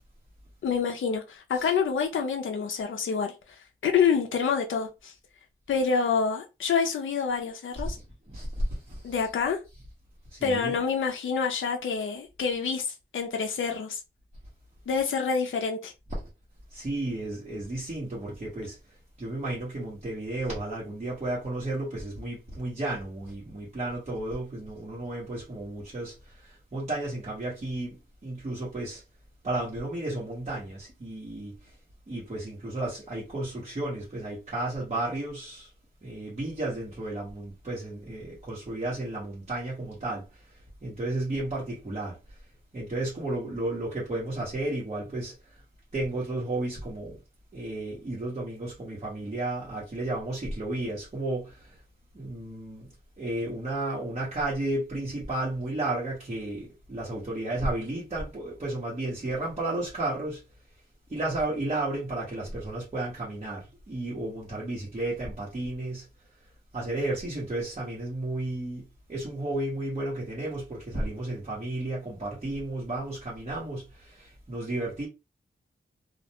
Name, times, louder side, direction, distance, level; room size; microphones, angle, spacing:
voice 1, 0.6-5.1 5.7-8.0 9.0-9.6 10.4-14.0 14.9-15.9, left 6 dB, 80° left, 0.5 m, -27 dB
voice 2, 8.3-9.1 10.3-10.7 16.7-18.8 19.2-29.0 29.4-31.7 32.1-35.7 36.0-42.2 42.7-45.3 45.9-47.2 47.5-51.8 52.1-52.9 53.2-60.4 61.1-66.1 66.7-75.1, right 2 dB, 35° right, 1.0 m, -33 dB
2.4 x 2.1 x 2.8 m
wide cardioid pair, 95°, 20 cm